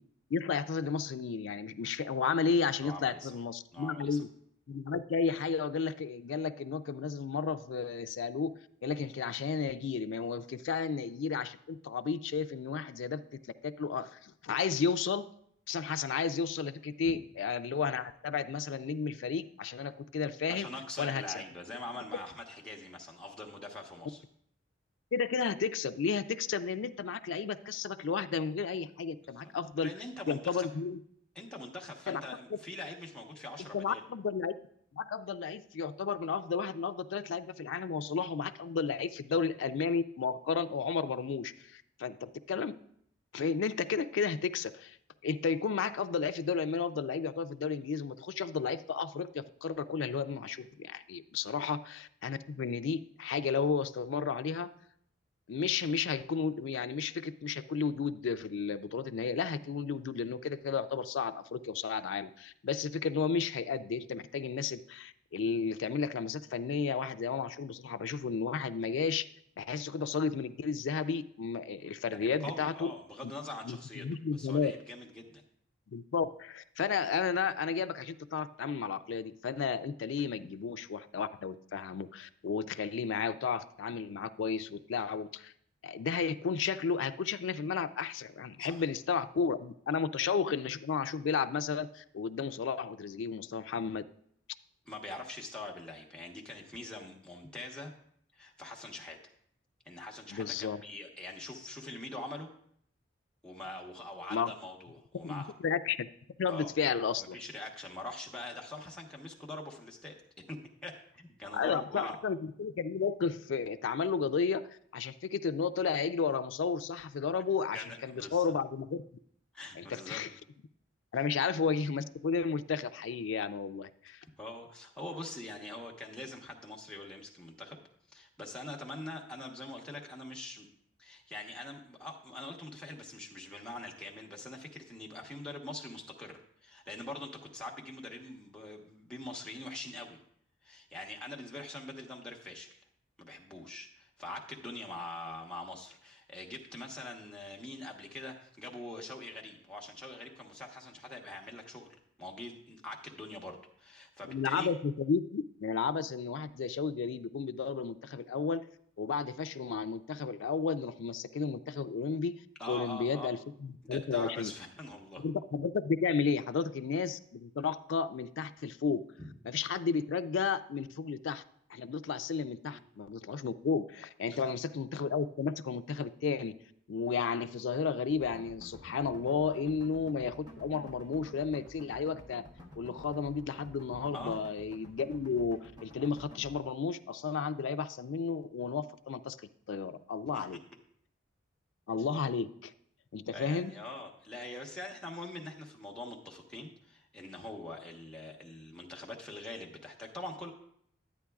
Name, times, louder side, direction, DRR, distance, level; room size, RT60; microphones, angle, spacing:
voice 1, 0.3-4.3 4.7-8.5 8.8-13.2 13.6-15.3 15.7-20.7 21.0-21.2 25.1-29.9 30.3-31.0 32.1-32.2 33.7-34.5 34.9-42.8 43.3-45.0 45.2-54.7 55.5-69.3 69.6-72.9 73.2-73.3 73.6-74.7 75.9-85.5 85.8-94.0 100.3-100.8 104.3-104.5 105.2-106.1 106.4-107.4 111.5-114.6 114.9-119.0 119.8-120.3 121.1-124.2 154.3-158.6 159.0-162.3 162.7-164.5 165.2-169.0 169.4-171.4 171.7-176.6 176.9-182.4 182.8-189.4 189.7-190.6 191.9-192.7 193.1-193.7, left 6 dB, 90° left, 12 dB, 0.4 m, -33 dB
voice 2, 2.8-3.3 3.7-4.2 17.0-17.1 20.5-24.2 29.2-29.5 29.8-30.7 31.3-34.0 51.4-51.5 72.1-74.0 74.3-75.4 88.6-88.8 94.9-97.9 98.3-99.2 99.8-102.5 103.4-105.5 106.5-106.7 107.3-110.1 110.5-112.2 117.7-118.4 119.5-120.3 124.4-127.8 128.1-130.7 131.0-140.2 140.6-142.8 143.2-151.9 152.2-154.7 162.6-163.3 163.8-165.2 169.2-169.3 172.7-172.8 174.2-174.4 184.1-184.4 190.3-190.4 193.3-200.5, left 2 dB, 5° left, -1 dB, 1.0 m, -44 dB
sound 1, 178.1-186.6, left 1 dB, 20° right, 1.1 m, -52 dB
11.5 x 8.8 x 2.3 m, 0.67 s
head